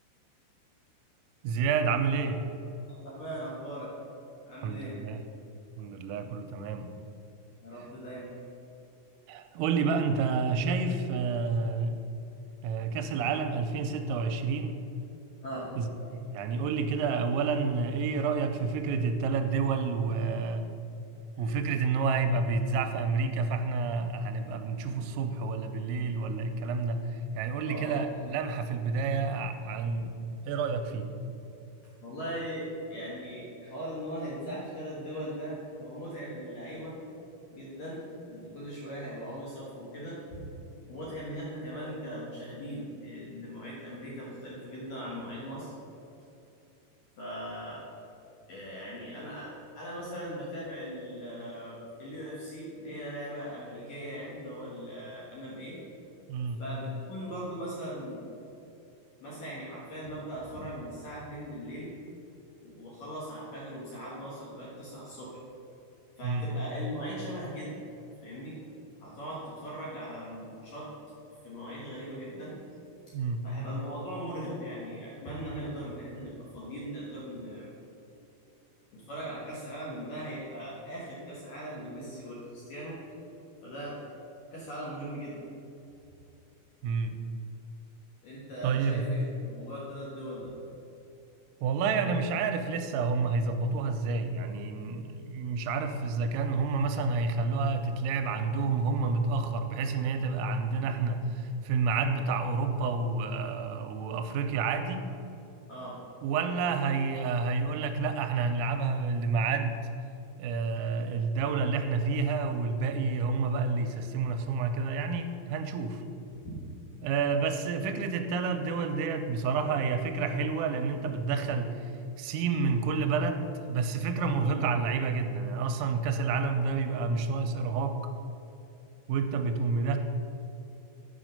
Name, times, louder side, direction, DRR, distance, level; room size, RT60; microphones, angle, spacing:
voice 1, 1.4-2.4 4.6-5.2 5.8-6.9 9.3-12.0 12.6-14.8 15.8-20.7 21.4-30.2 30.5-31.1 56.3-56.6 66.2-66.5 73.1-73.5 86.8-87.1 88.6-89.1 91.6-105.0 106.2-109.9 110.4-116.0 117.0-121.9 122.2-128.0 129.1-130.0, right 4 dB, 85° right, 6 dB, 3.3 m, -29 dB
voice 2, 2.9-4.0 4.5-5.0 7.6-8.3 15.4-15.7 21.4-21.5 27.6-28.1 32.0-37.0 37.5-40.5 40.8-45.7 47.2-47.8 48.5-55.8 56.6-58.3 59.2-61.9 62.6-65.4 66.2-67.7 68.2-68.6 69.0-70.9 71.4-72.6 73.4-77.7 78.9-83.0 83.6-84.0 84.5-85.5 88.2-90.5 105.7-106.0 116.4-116.6 124.3-124.7, equal, 60° left, -7 dB, 2.3 m, -39 dB
9.3 x 5.1 x 6.5 m, 2.8 s
omnidirectional pair, 5.8 m